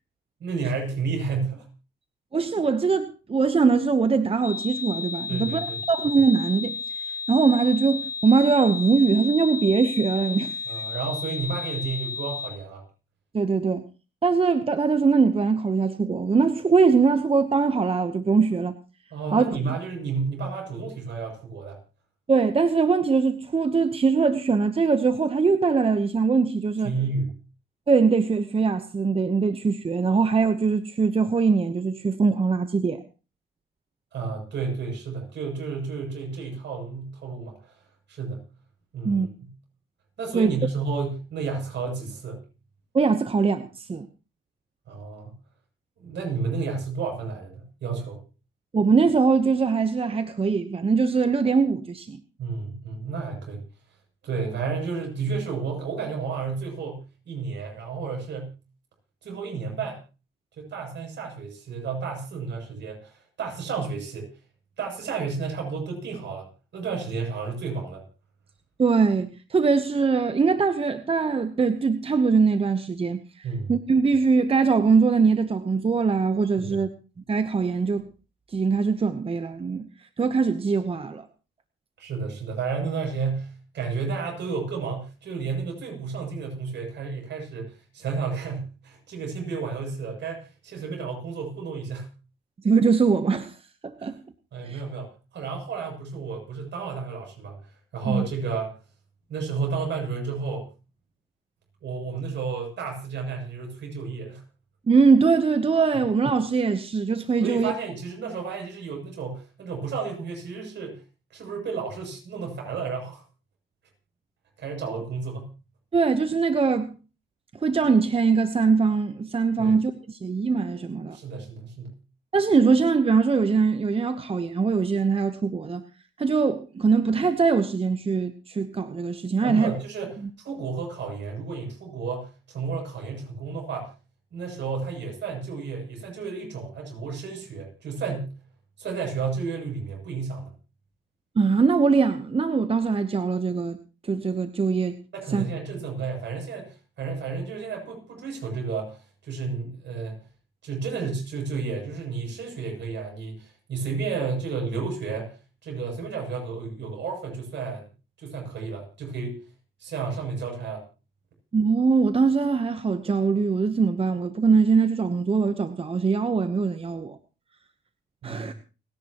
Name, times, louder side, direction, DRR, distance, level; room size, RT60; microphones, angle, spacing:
voice 1, 0.4-1.6 5.3-5.8 10.7-12.8 19.1-21.8 26.8-27.3 34.1-37.8 38.1-38.4 38.9-39.5 40.2-42.4 44.9-45.4 46.0-48.2 52.4-53.6 54.2-58.5 59.2-60.0 60.6-64.3 64.8-68.0 73.4-73.7 76.6-76.8 82.0-92.1 94.0-94.1 94.5-97.6 97.9-98.8 99.3-100.7 101.8-104.4 107.4-111.0 111.3-113.2 114.6-115.5 119.6-119.7 121.1-121.9 129.4-133.9 134.3-138.3 138.8-140.5 145.1-150.2 150.6-155.4 155.6-157.8 158.2-159.4 159.8-160.8 168.2-168.5, right 5 dB, 65° right, 1 dB, 7.7 m, -32 dB
voice 2, 2.3-10.8 13.3-13.8 14.2-18.7 19.3-19.6 22.3-26.9 27.9-33.0 39.0-39.3 40.3-40.5 42.9-44.1 48.7-52.2 68.8-73.2 73.7-76.9 77.3-78.0 78.5-79.9 80.2-81.3 92.6-93.6 93.8-94.2 94.6-94.8 98.1-98.2 104.9-107.7 115.9-116.9 117.6-121.2 122.3-125.8 126.2-129.7 141.4-143.8 144.1-145.0 145.3-145.5 161.5-167.2 168.2-168.5, right 5 dB, 30° right, 10 dB, 0.9 m, -22 dB
sound 1, 4.4-12.5, left 5 dB, 15° left, 3.7 m, -33 dB
30.0 x 10.5 x 3.0 m, 0.33 s
cardioid pair, 90°, 20 cm